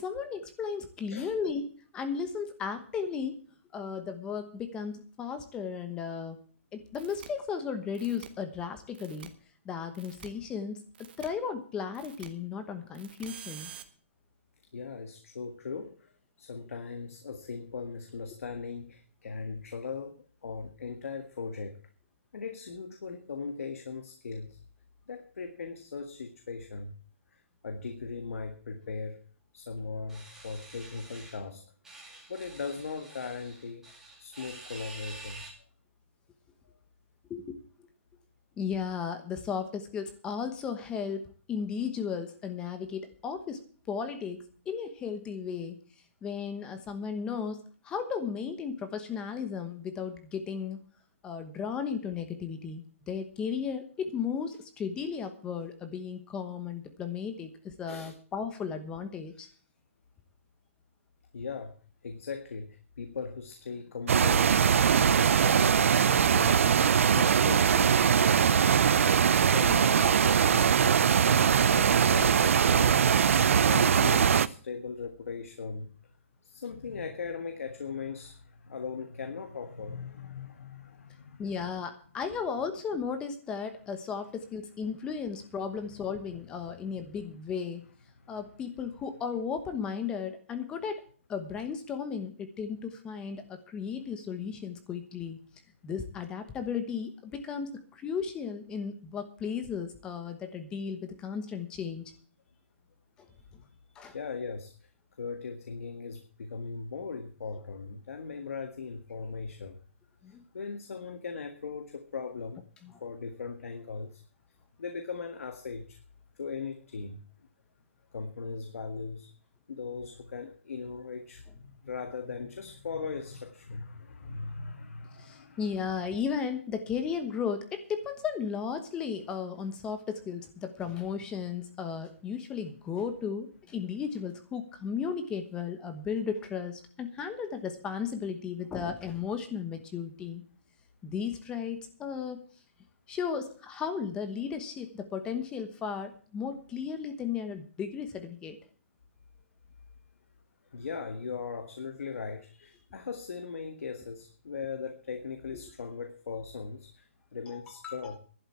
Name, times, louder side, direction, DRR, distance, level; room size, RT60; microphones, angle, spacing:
voice 1, 0.0-3.4 3.7-6.4 6.7-9.3 9.6-10.8 11.2-13.7 37.3-37.6 38.6-41.2 41.5-43.6 43.9-45.8 46.2-50.8 51.2-59.5 81.4-87.8 88.3-91.0 91.3-95.4 95.8-102.1 104.0-104.1 110.2-110.4 112.8-113.0 125.2-140.4 141.0-142.4 143.1-148.6 157.5-158.2, left 6 dB, 10° left, 9 dB, 1.1 m, -35 dB
sound 1, 6.9-7.3 7.9-8.3 8.9-9.3 9.9-10.3 10.9-11.3 11.9-12.3 12.9-13.8, right 9 dB, 50° right, 1.6 m, -47 dB
voice 2, 14.7-16.1 16.4-21.8 22.3-24.6 25.1-26.9 27.3-29.2 29.5-31.6 32.1-33.9 34.2-35.4 57.9-58.1 61.3-61.8 62.0-66.7 67.1-68.7 69.5-71.1 71.6-73.0 73.6-75.9 76.4-81.4 86.9-87.1 88.2-88.3 103.2-103.7 104.0-104.9 105.2-109.8 110.2-112.6 113.0-114.2 114.8-116.0 116.4-117.2 118.1-119.3 119.7-125.6 150.7-158.2, left 5 dB, 85° left, 6 dB, 1.7 m, -39 dB
sound 2, 30.1-31.4 31.8-35.5, right 2 dB, 5° right, 2.3 m, -48 dB
sound 3, 64.1-74.5, right 7 dB, 70° right, 0.6 m, -22 dB
11.5 x 8.1 x 8.4 m, 0.42 s
hypercardioid pair, 165°, 7 cm